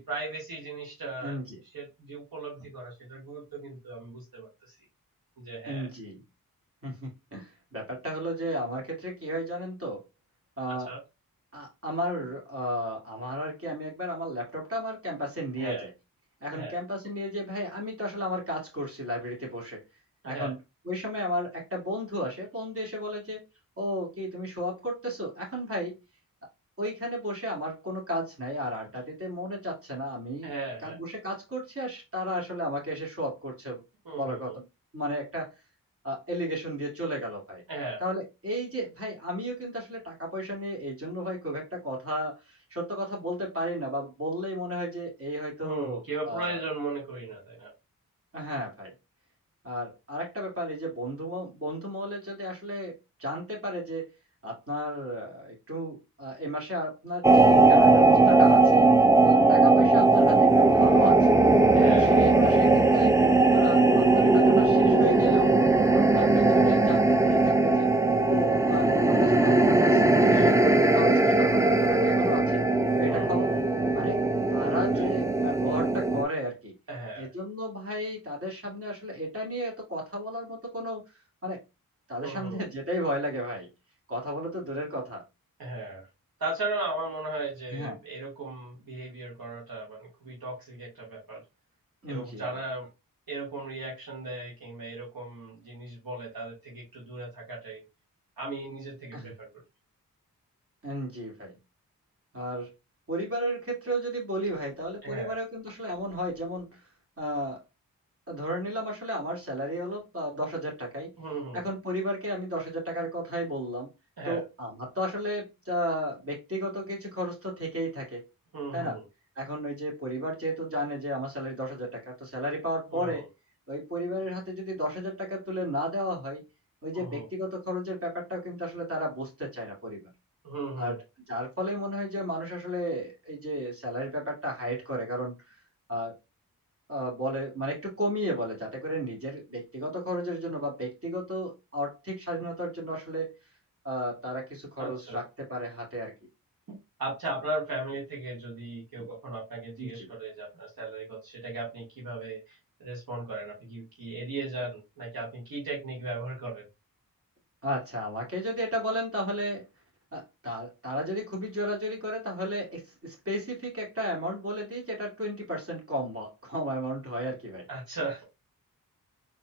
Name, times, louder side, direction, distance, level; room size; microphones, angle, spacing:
voice 1, 0.0-1.4 1.7-4.8 5.4-5.9 10.7-11.0 15.6-15.9 16.5-16.8 20.2-20.5 30.4-31.0 34.1-34.6 37.7-38.0 45.6-47.7 59.3-59.6 61.7-62.1 70.2-70.6 73.1-73.6 74.9-75.1 76.9-77.3 82.2-82.6 85.6-86.1 86.4-91.4 92.1-92.9 93.3-97.8 98.4-99.5 105.0-105.4 111.2-111.7 114.2-114.4 118.5-119.0 122.9-123.2 126.9-127.3 130.4-131.0 144.8-145.2 147.0-156.6 167.7-168.2, right 2 dB, 70° right, 1.8 m, -37 dB
voice 2, 1.2-1.6 5.7-6.2 6.8-10.0 10.6-10.9 11.5-15.9 16.4-19.8 20.2-20.5 20.9-23.5 23.8-26.0 26.8-30.5 30.8-33.8 34.1-34.7 34.9-35.5 36.0-37.6 38.0-46.6 48.3-48.9 49.6-54.1 54.4-58.9 59.2-61.4 61.9-65.6 65.9-67.9 68.3-72.6 73.0-73.5 73.9-74.2 74.5-76.7 77.2-81.0 81.4-81.6 82.1-83.7 84.1-85.2 87.7-88.0 92.0-92.4 99.1-99.3 100.8-101.6 102.3-102.7 103.1-106.8 107.2-107.6 108.3-111.1 111.5-113.9 114.2-118.2 118.7-119.0 119.4-123.3 123.7-126.4 126.8-130.0 130.8-135.6 135.9-136.1 136.9-143.3 143.8-146.1 149.8-150.1 157.6-159.7 160.1-167.7, equal, 40° right, 2.2 m, -33 dB
sound 1, 57.2-76.2, right 2 dB, 10° right, 0.5 m, -20 dB
4.1 x 3.4 x 2.3 m
cardioid pair, 45°, 37 cm